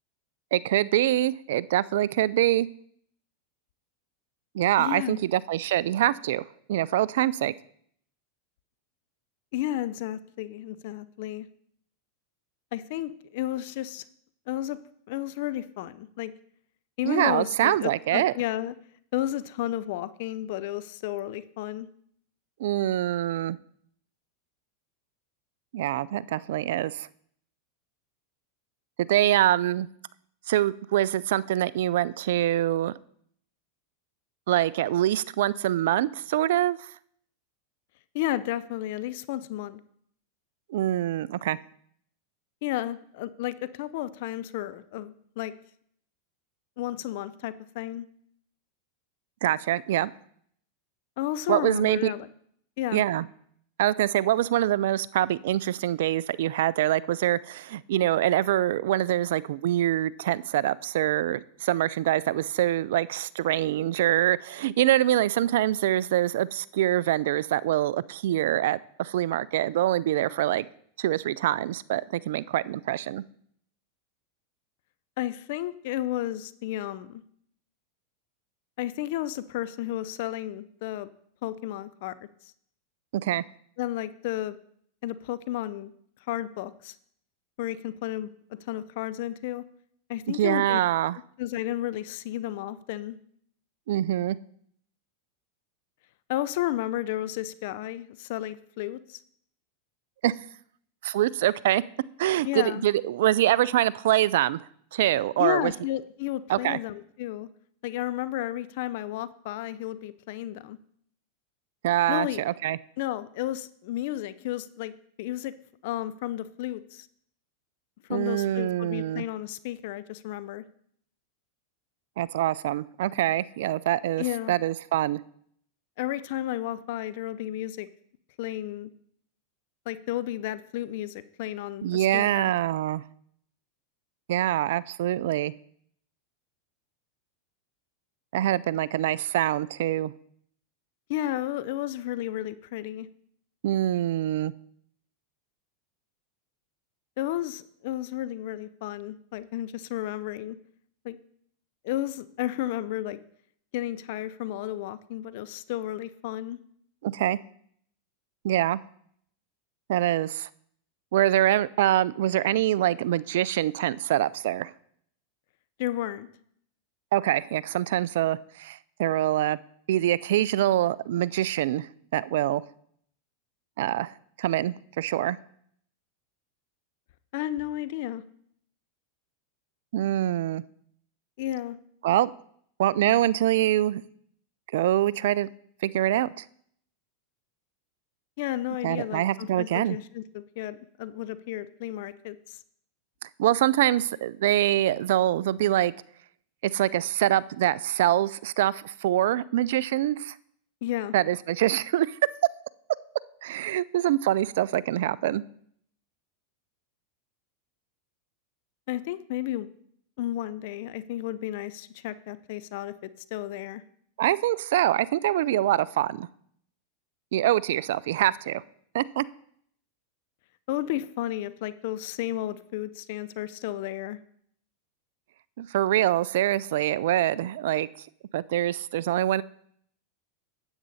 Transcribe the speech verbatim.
It could be. It definitely could be. Yeah, I Yeah. think you definitely should. You have to, you know, for old time's sake. Yeah, exactly, exactly. I think it was just it was a it was really fun. Like, even though Yeah, it it was like sounds a like ton it. yeah, it was a ton of walking, but it was still really fun. Mm, yeah, that definitely is. Did they, um so was it something that you went to, like, at least once a month, sort of? Yeah, definitely, at least once a month. Mm, okay. Yeah, uh, like a couple of times for uh, like once a month type of thing. Gotcha, yep. I also What was remember maybe that like yeah. yeah. I was gonna say, what was one of the most probably interesting days that you had there? Like, was there, you know, and ever one of those like weird tent setups or some merchandise that was so like strange or, you know what I mean? Like sometimes there's those obscure vendors that will appear at a flea market. They'll only be there for like two or three times, but they can make quite an impression. I think it was the um I think it was the person who was selling the Pokemon cards. Okay. And like the in the Pokemon card books where you can put in a ton of cards into. I think it was Yeah. because I didn't really see them often. Mm-hmm. I also remember there was this guy selling flutes. Flutes, okay. Did it, Yeah. did it, was he ever trying to play them too, or Yeah, was he? he would he would play Okay. them too. Like, I remember every time I walked by, he would be playing them. No, wait. Gotcha, okay. No, it was music. He was like music um from the flutes. From those flutes would be playing Mm, on a speaker, I just remembered. that's awesome. Okay, yeah, that is Yeah. that is fun. Every time I walk by, there will be music playing, like, there will be that flute music playing on a speaker. Yeah, yeah, absolutely. That had been like a nice sound too. Yeah, it wa it was really, really pretty. Hmm. It was it was really, really fun, like, I'm just remembering, like, it was I remember, like, getting tired from all the walking, but it was still really fun. Okay. Yeah, that is. Were there ev- um was there any like magician tent setups there? There weren't. Okay, yeah, 'cause sometimes uh there will uh, be the occasional magician that will uh come in for sure. I had no idea. Hmm. Yeah. Well, won't know until you go try to figure it out. Yeah, no Got idea, it. Might like, have to go sometimes again. magicians would appear uh, would appear at flea markets. Well, sometimes they they'll they'll be like it's like a setup that sells stuff for magicians. Yeah. That is magician. There's some funny stuff that can happen. I think maybe one day, I think it would be nice to check that place out if it's still there. I think so. I think that would be a lot of fun. You owe it to yourself. You have to. It would be funny if, like, those same old food stands are still there. For real, seriously, it would. Like, but there's there's only one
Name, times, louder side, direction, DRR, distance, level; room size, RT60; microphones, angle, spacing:
voice 1, 0.5-2.7 4.5-7.5 17.0-18.3 22.6-23.6 25.7-27.1 29.0-29.9 30.5-32.9 34.5-36.9 40.7-41.6 49.4-50.1 51.5-52.1 52.9-53.3 53.8-70.7 71.0-73.2 83.1-83.4 90.3-91.2 93.9-94.4 100.2-100.3 101.0-101.8 102.2-104.6 104.9-105.7 106.5-106.8 111.8-112.8 118.1-119.3 122.2-125.2 131.8-133.0 134.3-135.5 138.3-140.1 143.6-144.5 157.0-157.4 158.4-158.8 159.9-160.5 161.1-164.7 167.1-169.6 169.9-172.6 173.8-174.1 174.4-175.4 179.9-180.6 182.0-182.3 182.8-184.0 184.7-185.5 185.8-186.4 188.8-190.0 193.4-195.9 196.6-200.4 201.1-202.2 203.4-205.4 214.2-216.3 217.3-218.6 218.9-219.2 225.6-227.9 228.3-229.4, right 13 dB, 70° right, 21 dB, 0.3 m, -24 dB
voice 2, 4.8-5.2 9.5-11.5 12.7-14.0 14.5-14.8 15.1-16.3 17.0-18.7 19.1-21.9 38.1-39.8 42.6-45.5 46.8-48.1 51.2-52.3 52.8-53.0 75.2-77.2 78.8-81.1 81.4-82.1 83.8-84.6 85.0-85.9 86.3-86.9 87.6-88.3 88.7-89.6 90.1-90.8 91.4-93.1 96.3-99.2 102.4-102.9 105.4-107.5 107.8-110.8 112.1-112.4 113.0-114.9 115.2-115.5 115.8-117.1 118.1-120.6 124.2-124.5 126.0-127.9 128.4-128.9 129.9-132.5 141.1-143.1 147.2-150.6 151.0-151.2 151.8-153.2 153.7-156.6 165.8-166.3 177.3-178.2 181.4-181.8 188.4-192.6 200.8-201.1 208.9-209.7 210.2-213.8 220.7-224.2, left 14 dB, 65° left, 17 dB, 0.5 m, -32 dB
9.6 x 8.0 x 4.1 m, 0.65 s
hypercardioid pair, 100°, 0 cm